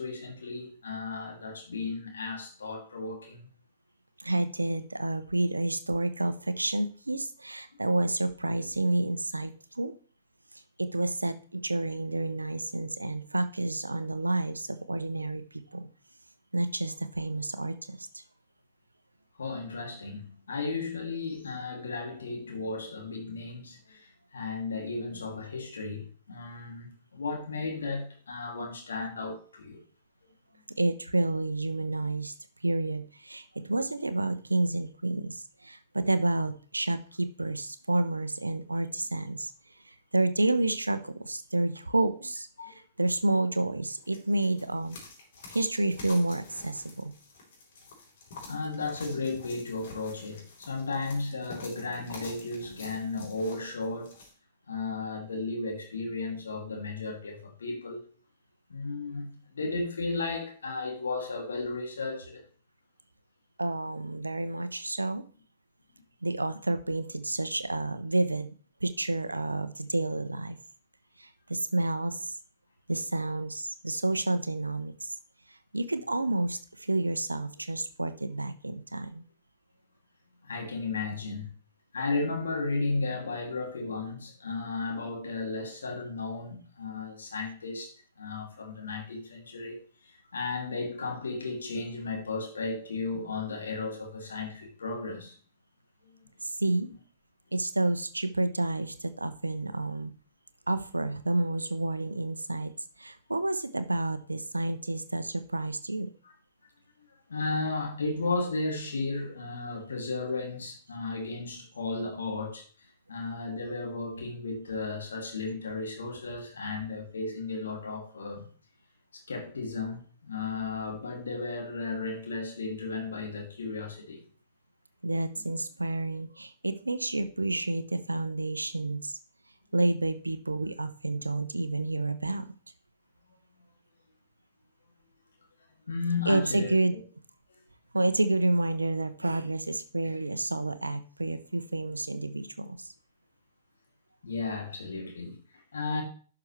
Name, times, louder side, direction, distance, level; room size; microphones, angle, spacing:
voice 1, 0.0-3.5 19.4-29.8 42.6-42.8 48.5-54.1 54.7-58.0 58.7-62.4 80.4-81.5 81.9-87.9 88.2-95.4 96.0-96.1 107.3-112.7 113.1-118.5 119.1-124.2 135.9-137.0 144.2-146.0, left 3 dB, 75° left, 2.5 m, -34 dB
voice 2, 4.2-9.9 10.8-15.9 16.5-18.2 30.8-32.3 32.6-39.5 39.8-45.0 45.5-47.1 63.6-65.2 66.2-68.5 68.8-70.6 71.2-72.4 72.9-75.2 75.5-79.2 96.4-96.9 97.5-100.1 100.7-106.1 125.0-129.2 129.7-132.5 136.3-137.0 137.9-142.9, right 2 dB, 90° right, 0.6 m, -30 dB
sound 1, 43.9-54.3, left 3 dB, 60° left, 4.0 m, -48 dB
11.5 x 5.8 x 3.2 m
figure-of-eight pair, 105°, 0 cm